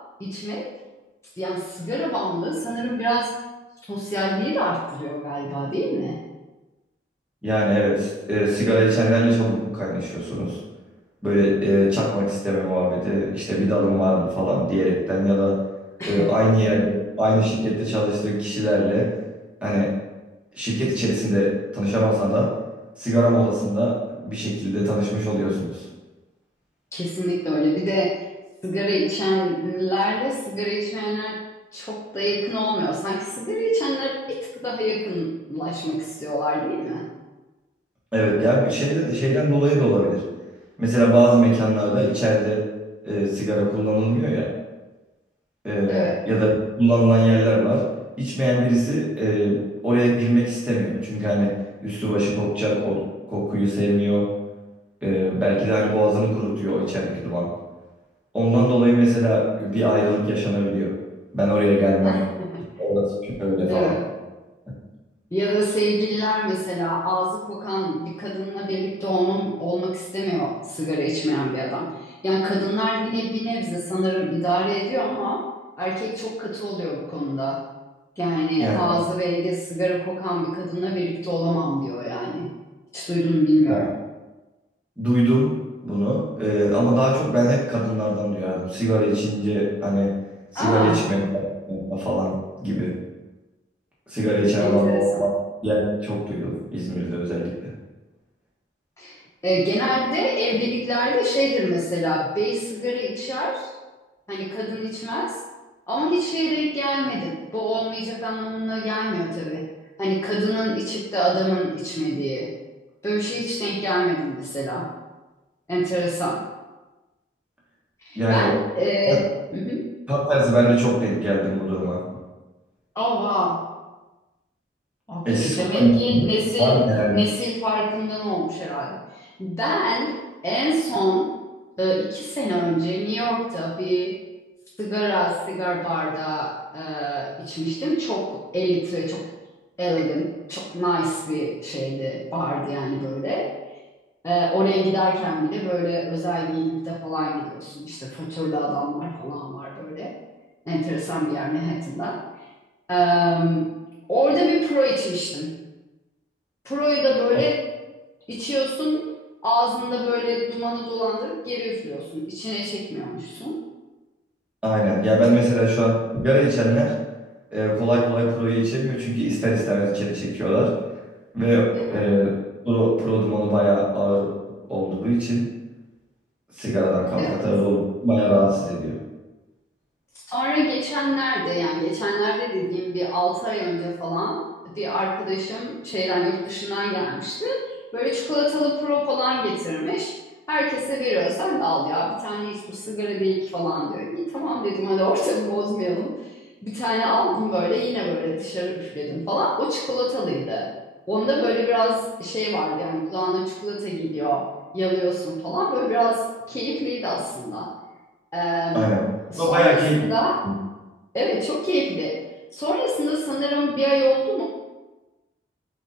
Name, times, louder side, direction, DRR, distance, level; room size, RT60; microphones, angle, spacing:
voice 1, 0.2-0.6 1.4-3.3 3.9-6.2 16.0-16.3 26.9-28.2 28.6-31.4 31.7-37.0 45.9-46.1 62.0-62.6 63.7-64.1 65.3-75.4 75.8-77.6 78.2-82.5 82.9-83.9 90.5-91.1 94.2-95.3 99.0-103.7 104.3-105.3 105.9-109.6 110.0-112.5 113.0-114.9 115.7-116.4 118.1-119.2 119.5-119.8 123.0-123.6 125.1-126.7 127.1-130.2 130.4-131.3 131.8-134.1 134.8-139.2 139.8-143.5 144.2-150.1 150.7-152.2 152.9-153.7 154.1-155.5 156.6-157.6 158.3-159.0 159.4-163.6 171.8-172.0 177.2-177.4 180.3-184.5 184.8-190.1 190.5-196.4 196.6-200.6 201.1-204.4 204.7-206.2 206.5-207.7 208.3-208.9 209.3-210.4 211.1-212.1 212.5-214.4, equal, 15° left, -5 dB, 0.5 m, -25 dB
voice 2, 7.4-10.6 11.2-15.6 16.1-16.9 17.2-19.1 19.6-19.9 20.5-22.5 23.0-23.9 24.2-25.8 38.1-40.2 40.8-42.6 43.0-44.5 45.6-46.5 46.8-47.8 48.2-49.6 49.8-51.5 51.8-54.3 55.0-57.5 58.3-60.9 61.3-62.2 62.8-63.9 78.6-78.8 83.7-83.9 85.0-85.5 85.8-90.1 90.5-92.3 92.6-92.9 94.1-95.3 95.6-97.5 118.1-118.5 119.0-119.2 120.1-122.0 125.2-126.3 126.6-127.2 164.6-166.9 167.5-170.7 171.3-172.4 172.6-174.3 174.7-175.5 176.6-179.0 208.7-209.0 209.4-209.9 210.4-210.5, right 1 dB, 5° right, -7 dB, 1.3 m, -21 dB
4.7 x 4.0 x 2.7 m, 1.1 s
head